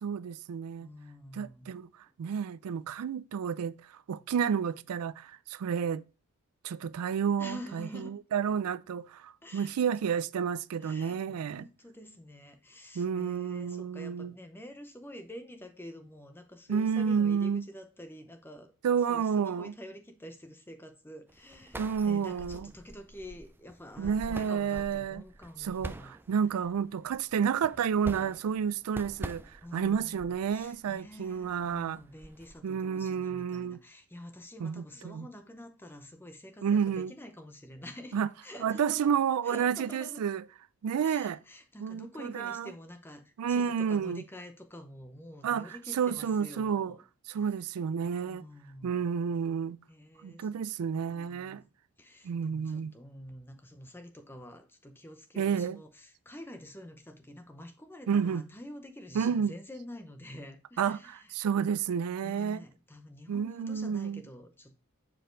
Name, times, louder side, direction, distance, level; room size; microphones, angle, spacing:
voice 1, 0.0-0.9 1.3-1.9 2.2-3.7 4.1-6.0 6.6-7.9 8.3-11.6 13.0-14.3 16.7-17.6 18.8-19.7 21.8-22.7 24.0-25.2 25.6-29.4 29.7-32.0 32.6-33.8 34.6-35.3 36.6-37.1 38.1-38.3 38.6-40.4 40.8-41.4 41.8-42.7 43.4-44.2 45.4-46.9 47.3-48.4 48.8-49.8 50.2-51.6 52.2-52.9 55.4-55.8 58.1-58.4 59.1-59.5 60.8-62.6 63.3-64.2, right 7 dB, 85° right, 0.4 m, -30 dB
voice 2, 0.8-1.7 7.4-8.2 9.4-9.8 10.8-18.7 19.1-26.1 29.6-40.2 41.0-47.0 47.3-47.6 48.0-49.1 49.9-50.6 50.9-51.7 52.0-61.3 62.2-64.8, left 1 dB, 10° left, 0.7 m, -48 dB
sound 1, 21.3-32.6, right 1 dB, 10° right, 0.3 m, -45 dB
7.2 x 4.3 x 3.8 m
head